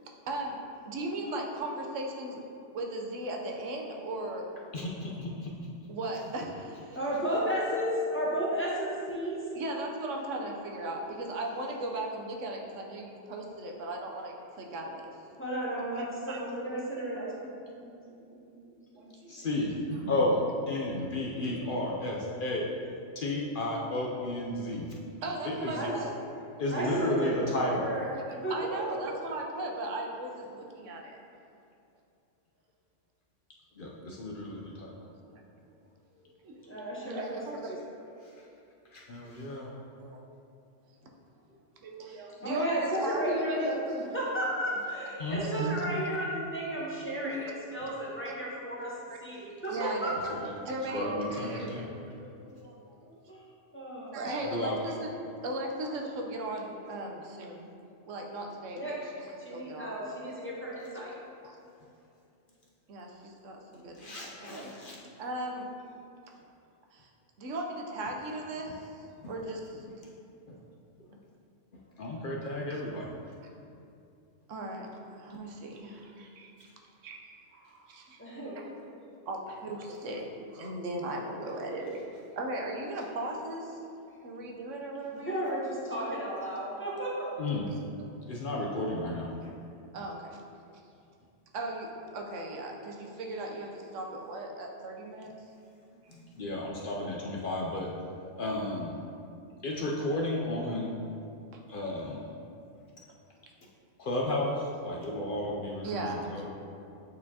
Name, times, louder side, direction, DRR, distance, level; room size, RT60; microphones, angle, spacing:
voice 1, 0.3-0.6 0.9-2.4 2.7-4.5 5.9-7.1 9.5-15.2 16.0-16.4 19.0-19.5 19.9-20.2 21.4-21.5 25.2-26.1 27.0-27.6 27.9-28.2 28.5-31.2 35.0-35.4 36.4-36.8 37.0-37.7 39.6-40.2 41.8-44.0 45.4-45.9 47.2-47.3 48.3-48.4 49.1-49.2 49.7-50.2 50.6-52.9 54.1-55.1 55.4-57.7 58.0-60.0 61.4-61.6 62.9-65.7 66.9-67.1 67.4-69.9 72.6-72.8 74.5-76.5 77.0-77.2 77.5-78.2 78.5-78.7 79.3-80.3 80.5-82.1 82.4-83.8 84.2-85.6 86.0-86.3 87.7-87.9 89.3-89.7 89.9-90.4 91.5-95.3 101.5-101.6 105.8-106.5, right 2 dB, 85° right, 1 dB, 1.1 m, -38 dB
voice 2, 4.7-5.5 19.3-19.7 20.1-22.7 23.1-24.9 25.4-25.8 26.6-27.9 33.8-35.1 38.2-38.3 38.9-39.7 45.2-45.4 50.3-50.6 50.9-51.8 54.5-54.8 64.0-65.0 70.5-70.6 72.0-73.1 76.6-76.7 87.4-87.7 88.3-89.5 95.9-97.9 98.4-98.9 99.6-101.0 101.7-102.3 104.0-106.5, left 1 dB, 55° left, -2 dB, 0.6 m, -33 dB
voice 3, 6.9-9.4 15.4-18.0 18.3-18.8 25.7-25.9 26.7-28.1 28.4-28.7 36.7-37.4 37.7-37.8 42.4-43.7 44.1-48.9 49.2-50.3 50.9-51.3 53.0-53.4 53.7-54.3 58.8-59.0 59.4-61.1 78.2-78.6 79.9-80.0 85.1-87.3, right 1 dB, 10° left, -6 dB, 0.8 m, -33 dB
8.3 x 4.3 x 2.8 m, 2.5 s
omnidirectional pair, 1.2 m